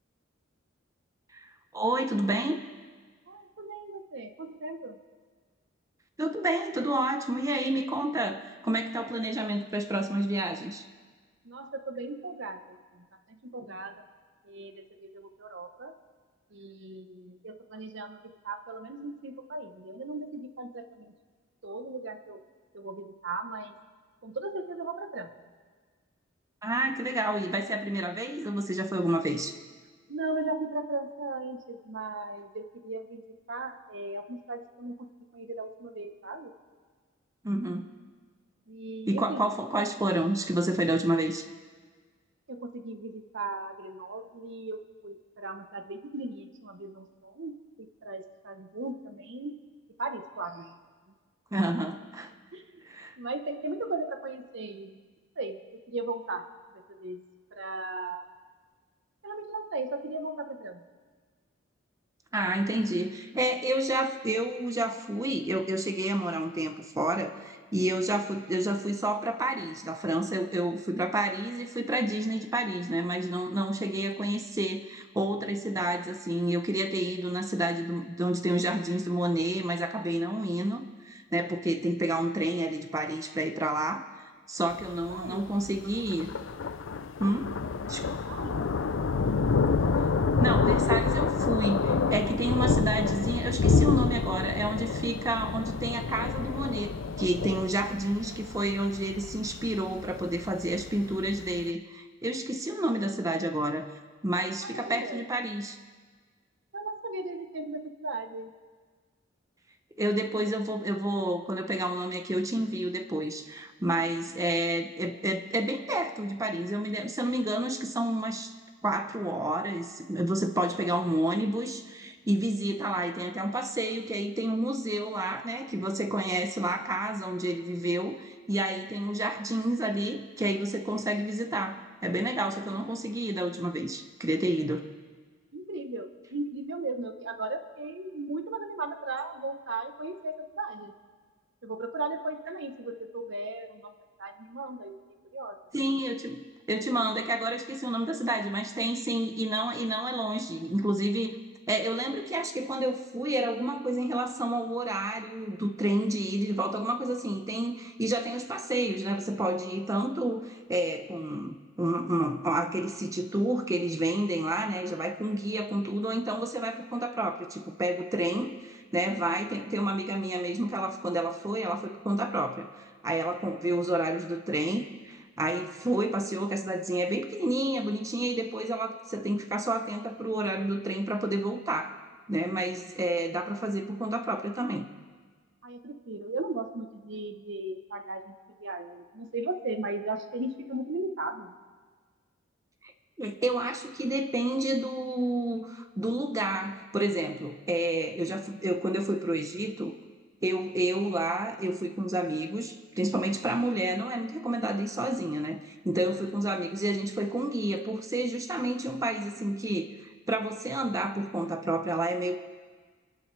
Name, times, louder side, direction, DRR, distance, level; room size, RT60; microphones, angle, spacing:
voice 1, 1.3-2.6 6.2-10.8 26.6-29.6 37.4-37.9 39.1-41.5 51.5-52.3 52.8-53.2 62.3-84.1 84.5-86.3 87.2-87.6 87.9-88.1 90.4-103.9 104.2-105.8 110.0-118.5 118.8-134.9 145.7-151.4 151.7-182.0 182.3-184.9 193.2-200.0 200.4-209.9 210.3-212.4, right 1 dB, 15° right, 7 dB, 0.7 m, -30 dB
voice 2, 3.3-5.0 11.4-12.6 13.3-14.0 14.5-15.9 16.5-21.1 21.6-22.4 22.7-23.7 24.2-25.3 30.1-33.2 33.5-35.0 35.3-36.5 38.7-39.4 42.5-49.6 50.0-50.8 52.5-52.6 53.2-55.0 55.4-55.6 55.9-56.5 57.0-57.2 57.5-58.3 59.2-60.8 85.1-85.4 88.0-88.6 104.6-105.2 106.7-108.5 135.5-140.9 141.6-143.9 144.2-145.0 145.3-145.6 185.6-188.3 188.6-191.5, right 2 dB, 65° right, 8 dB, 1.0 m, -36 dB
Thunder, 84.7-101.6, left 4 dB, 75° left, 0.5 m, -28 dB
28.0 x 11.5 x 3.3 m, 1.5 s
head